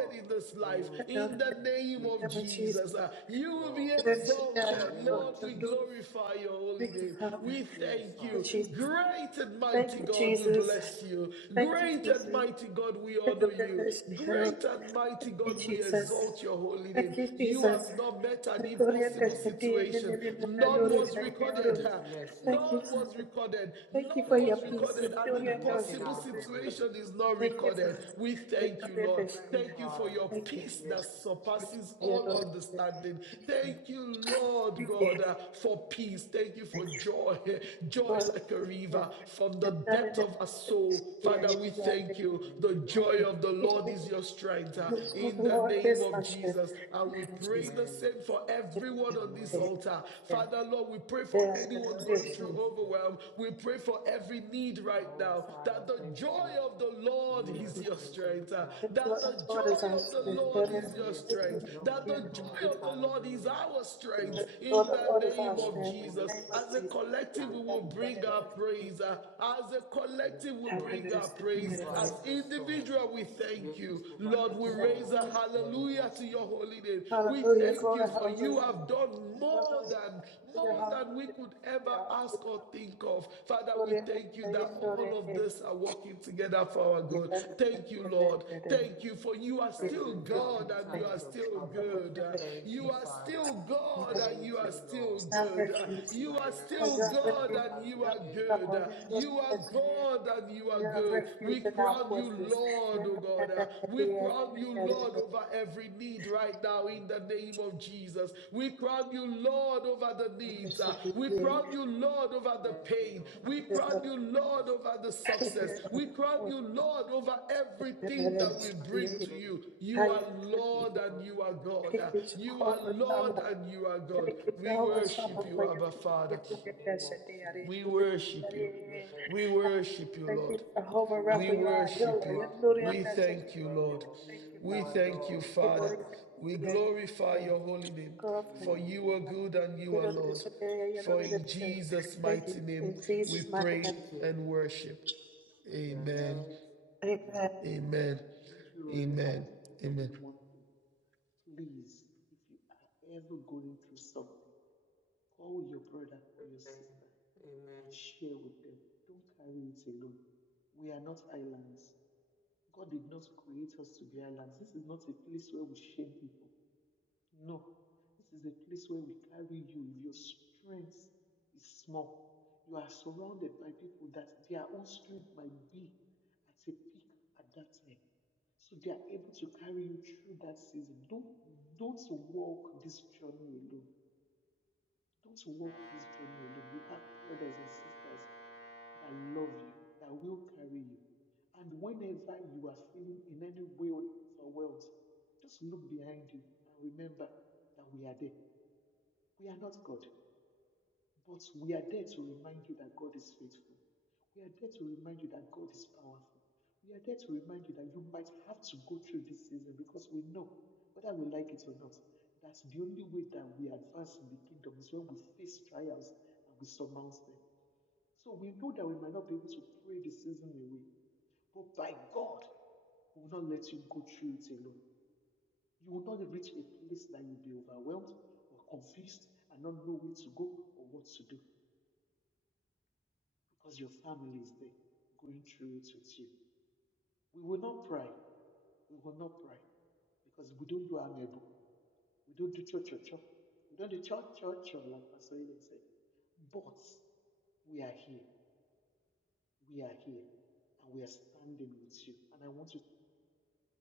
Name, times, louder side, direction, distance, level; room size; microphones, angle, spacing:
voice 1, 0.0-17.1 17.4-20.2 20.4-22.0 22.4-29.3 29.5-88.4 88.7-92.4 92.7-124.3 124.6-126.6 127.6-128.7 129.3-130.5 131.3-132.4 132.8-134.0 134.6-135.9 136.4-138.2 138.6-140.4 141.0-142.9 143.3-143.9 144.2-145.0 145.7-146.4 147.6-148.2 148.5-148.6 148.9-149.4 149.8-150.1, right 5 dB, 70° right, 0.5 m, -34 dB
voice 2, 0.6-1.0 1.3-1.4 2.0-2.2 3.5-4.0 4.6-6.1 7.8-8.4 15.2-15.8 19.1-19.5 20.3-21.3 22.0-22.6 24.3-24.9 25.3-26.8 29.7-31.2 42.4-43.0 44.7-45.3 47.5-48.0 49.2-49.7 52.1-53.0 55.0-56.6 57.3-58.9 60.2-63.6 64.2-64.5 65.5-66.6 67.4-68.6 70.2-70.4 70.8-71.0 71.8-72.9 73.6-73.8 74.1-75.2 75.5-76.2 76.6-76.7 77.8-78.2 80.7-81.0 84.8-85.0 89.8-92.0 92.4-93.6 94.1-95.2 95.8-98.8 106.9-107.0 112.6-113.3 114.5-114.6 115.6-115.8 118.0-118.7 119.3-119.5 119.9-120.3 120.7-121.2 122.6-122.8 123.1-123.4 124.1-125.6 126.4-127.6 128.3-128.4 128.8-129.4 130.4-130.6 131.1-131.8 132.3-132.8 133.5-134.2 134.6-135.9 143.8-144.3 145.9-146.6 156.4-157.0 157.4-158.0, equal, 15° left, 1.0 m, -48 dB
voice 3, 2.2-2.8 4.0-5.2 5.5-5.7 6.8-6.9 7.2-7.6 8.3-8.7 9.7-10.9 11.6-11.7 12.0-12.4 13.3-14.5 15.5-16.1 16.9-17.8 18.6-21.0 21.4-21.9 22.5-23.0 23.9-25.9 26.3-26.4 27.4-28.0 28.6-28.7 29.0-29.6 30.3-30.6 32.0-32.4 33.6-33.7 34.2-34.4 34.8-35.2 36.9-37.0 38.1-38.3 38.9-39.0 39.9-40.2 40.9-42.0 42.9-43.0 43.6-43.7 44.9-47.3 47.5-47.7 49.5-49.7 50.3-50.4 51.3-52.6 57.8-57.9 59.0-61.0 61.3-61.6 62.1-62.7 64.3-64.5 64.7-65.9 66.3-66.9 67.7-68.4 68.8-68.9 70.7-71.2 71.5-72.1 75.2-75.3 77.1-78.6 79.5-79.9 80.6-81.0 81.9-82.2 83.7-85.4 87.1-87.5 88.2-88.8 89.8-89.9 90.9-91.0 92.2-92.4 94.0-94.3 95.3-96.0 96.8-97.3 98.0-98.1 98.5-99.2 99.5-99.6 99.9-100.0 100.7-102.5 102.9-103.1 103.4-103.7 104.0-104.3 104.8-105.1 106.2-106.3 110.6-111.0 111.3-111.5 113.7-114.0 115.2-115.8 116.4-116.5 118.0-119.3 119.9-120.2 121.9-123.3 124.6-125.3 125.6-125.8 126.9-127.7 128.4-129.5 130.3-133.2 134.7-134.8 135.8-135.9 136.6-136.8 137.3-137.5 138.2-138.7 139.9-141.8 142.2-142.4 142.8-143.9 147.0-147.5, right 1 dB, 10° right, 0.5 m, -33 dB
voice 4, 134.0-134.7 138.3-139.3 145.7-146.3 147.3-147.4 148.5-149.4 150.0-150.6 151.5-152.0 152.5-154.3 155.4-156.7 157.8-158.8 159.1-160.1 160.7-161.9 162.7-166.3 167.3-167.6 168.3-170.3 170.6-171.0 171.5-172.1 172.7-175.9 176.7-177.0 177.4-178.0 178.6-183.9 185.2-188.2 189.0-191.0 191.5-194.8 195.4-197.3 197.8-198.3 199.4-200.1 201.3-203.6 204.4-206.2 206.8-210.5 211.0-211.9 212.4-216.1 216.5-217.4 218.2-220.8 221.5-222.5 223.2-224.7 225.8-228.1 228.5-229.2 229.5-231.4 233.6-234.7 235.2-236.3 237.3-238.1 238.9-239.6 240.4-241.4 242.3-243.2 243.7-245.8 246.4-247.0 247.7-248.2 249.7-250.2 250.8-252.8, left 1 dB, 35° left, 0.8 m, -47 dB
Brass instrument, 185.6-189.7, right 1 dB, 70° left, 7.3 m, -52 dB
22.0 x 20.0 x 8.1 m
head